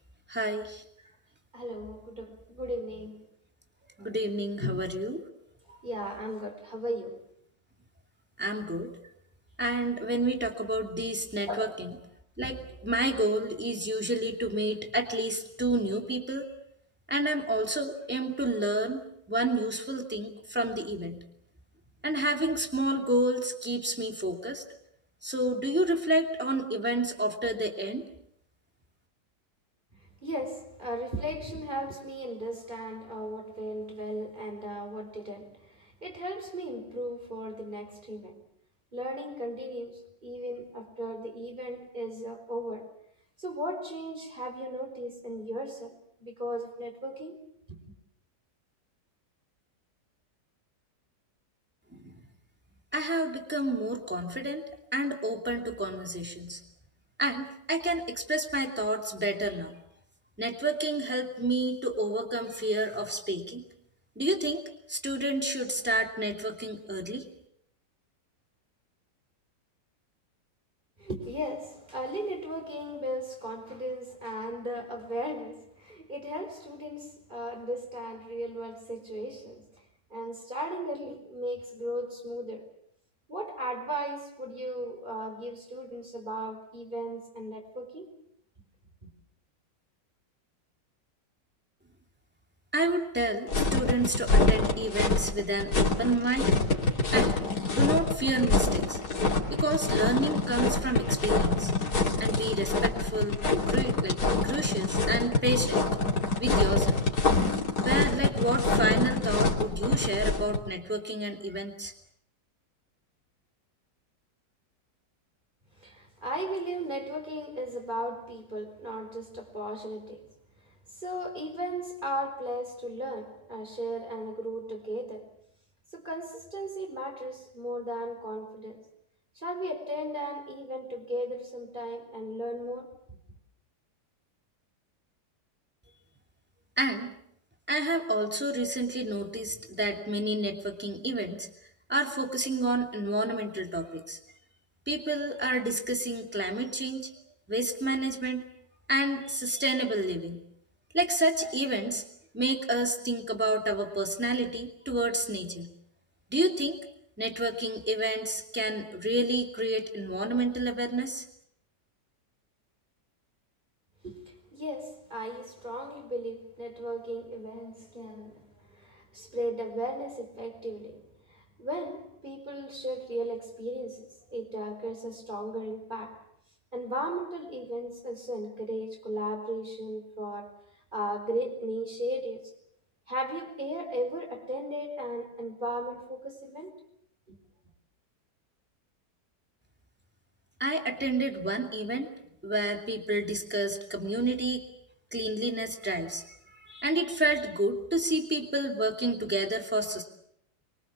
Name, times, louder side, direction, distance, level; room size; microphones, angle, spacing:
voice 1, 0.3-0.8 4.0-5.2 8.4-8.9 9.6-11.9 12.4-16.5 17.1-19.0 19.3-21.2 22.0-24.6 25.2-28.1 51.9-52.2 52.9-54.7 54.9-56.6 57.2-59.7 60.4-63.6 64.2-67.2 92.7-96.5 97.1-97.4 97.7-99.0 99.5-101.7 102.2-103.4 103.7-105.9 106.4-107.0 107.8-111.9 136.8-137.1 137.7-141.5 141.9-144.2 144.9-147.1 147.5-148.5 148.9-150.4 150.9-152.0 152.3-155.7 156.3-156.8 157.2-161.2 190.6-192.1 192.4-194.6 195.1-196.2 196.6-200.0, right 1 dB, 5° right, 2.6 m, -30 dB
voice 2, 1.5-3.3 4.6-4.8 5.8-7.2 9.0-9.1 11.5-11.7 12.4-12.5 30.2-38.4 38.9-42.9 43.4-47.4 47.7-47.8 71.0-79.8 80.1-82.7 83.3-88.1 89.0-89.1 115.8-120.3 120.9-125.3 125.9-128.8 129.3-132.9 164.0-171.0 171.3-176.2 176.7-180.6 180.9-182.5 183.1-186.8 187.3-187.4, equal, 30° right, 4.8 m, -36 dB
sound 1, 93.5-110.6, left 3 dB, 60° left, 3.5 m, -25 dB
25.0 x 23.5 x 7.3 m
omnidirectional pair, 1.8 m